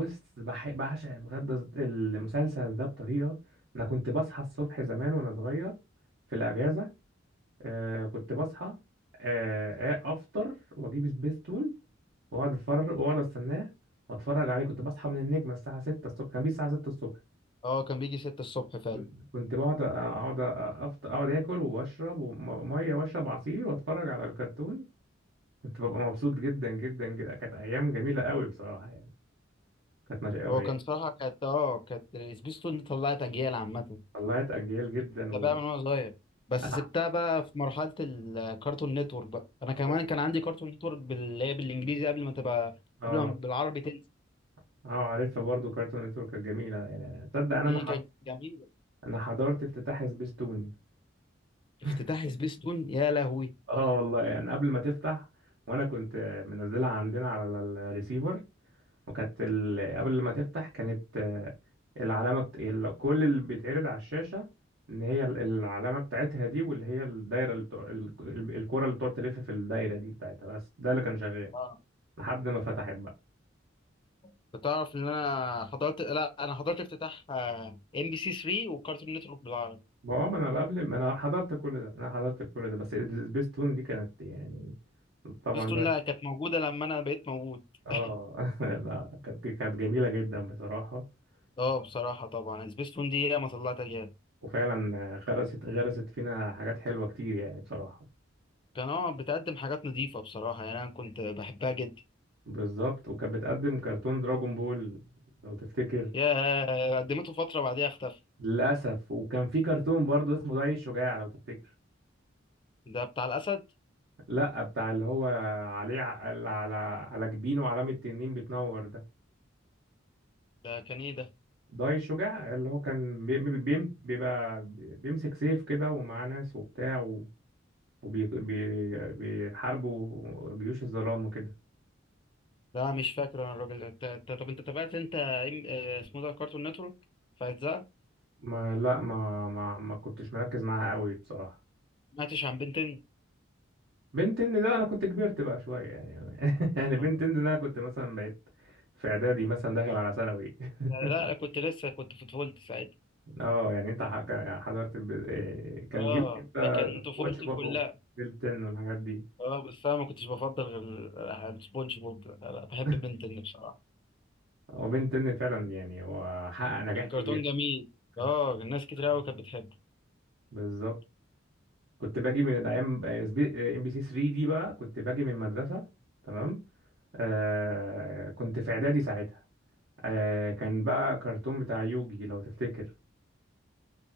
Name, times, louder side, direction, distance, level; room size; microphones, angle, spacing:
voice 1, 0.0-3.3 3.7-5.8 6.3-6.9 7.6-8.8 9.2-11.7 12.3-13.7 14.1-17.1 18.9-19.0 19.3-24.8 25.7-29.0 30.2-30.7 34.1-35.6 36.7-36.8 39.9-40.0 43.0-43.3 44.8-48.0 49.0-50.7 51.8-52.0 53.7-55.3 55.7-58.4 59.1-61.5 62.0-64.5 64.9-71.5 72.2-73.1 80.0-84.7 85.2-85.8 87.9-91.0 94.4-98.0 102.5-105.0 105.4-106.1 108.4-111.6 114.3-119.0 121.7-127.3 128.0-131.5 138.4-141.5 144.1-148.3 149.0-151.1 153.4-156.2 156.5-157.8 158.2-159.2 162.9-163.0 164.7-167.4 168.2-168.3 170.5-171.0 172.0-175.9 176.3-176.6 177.1-179.4 180.0-182.8, equal, 70° right, 0.7 m, -32 dB
voice 2, 17.6-19.1 30.5-34.0 35.3-36.1 36.5-42.7 43.0-44.0 47.6-48.7 51.8-53.5 71.5-71.8 74.6-79.8 85.5-87.6 87.9-88.1 91.6-94.1 98.7-101.9 106.1-108.2 112.9-113.6 120.6-121.3 132.7-136.9 137.4-137.8 142.1-143.0 150.9-152.9 155.9-157.9 159.4-163.7 166.9-167.9 168.2-169.7, left 4 dB, 25° left, 0.4 m, -33 dB
2.6 x 2.4 x 2.4 m
head